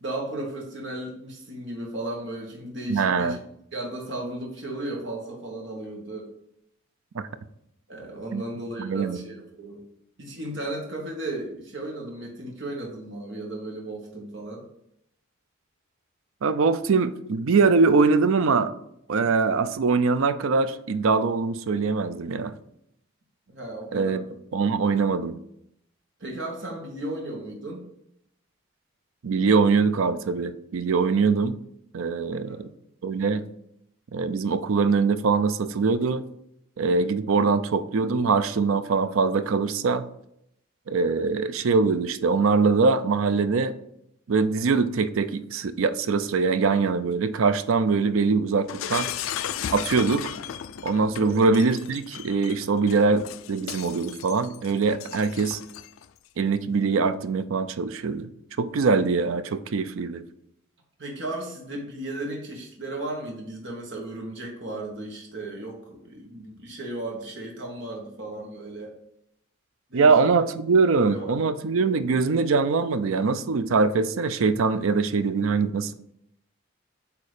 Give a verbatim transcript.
daha profesyonelmişsin gibi falan böyle. Çünkü değişik Ha. değişik yerde savrulup şey oluyor, falso falan alıyordu. Yani ondan dolayı biraz Aynen. şey yapıyorum. Hiç internet kafede şey oynadın, Metin iki oynadın mı abi, ya da böyle Wolf Team falan? Ha, Wolf Team bir ara bir oynadım ama e, asıl oynayanlar kadar iddialı olduğumu söyleyemezdim ya. Ha, o E, kadar mı? Onu oynamadım. Peki abi sen bilye oynuyor muydun? Bilye oynuyorduk abi tabii. Bilye oynuyordum. E, Ha, Öyle e, bizim okulların önünde falan da satılıyordu. E, gidip oradan topluyordum. Harçlığımdan falan fazla kalırsa e, şey oluyordu işte. Onlarla da mahallede böyle diziyorduk tek tek sı- ya- sıra sıra ya- yan yana böyle. Karşıdan böyle belli bir uzaklıktan atıyorduk. Ondan sonra vurabilirsek e, işte o bilyeler de bizim oluyordu falan. Öyle herkes elindeki bilyeyi arttırmaya falan çalışıyordu. Çok güzeldi ya. Çok keyifliydi. peki abi sizde bilyelerin çeşitleri var mıydı? Bizde mesela örümcek vardı, işte yok bir şey vardı, şeytan vardı falan böyle. Ya onu Değişik hatırlıyorum. bilye Onu vardı. hatırlıyorum da gözümde canlanmadı ya. Nasıl bir tarif etsene şeytan ya da şey dediğin hangi nasıl?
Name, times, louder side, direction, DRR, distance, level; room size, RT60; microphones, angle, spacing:
voice 1, 0.0-3.4 3.7-6.3 7.9-9.8 10.2-14.6 23.5-24.2 24.8-24.9 26.2-27.8 32.3-32.6 49.1-49.2 51.1-51.4 61.0-68.9 69.9-70.1 70.9-71.4 71.9-72.0, right 1 dB, 60° right, 0 dB, 1.3 m, -35 dB
voice 2, 2.9-3.4 7.1-7.2 8.3-8.4 8.8-9.2 16.4-18.7 19.1-22.5 23.9-24.2 24.5-25.4 29.2-31.6 31.9-32.7 33.0-33.4 34.1-36.2 36.8-40.0 40.9-43.7 44.3-49.1 49.7-50.3 50.8-55.6 56.4-58.3 58.6-60.2 69.9-75.9, right 4 dB, 80° right, 12 dB, 0.5 m, -23 dB
Shatter, 48.7-56.1, left 10 dB, 75° left, 0.3 m, -35 dB
8.3 x 2.8 x 4.9 m, 0.76 s
head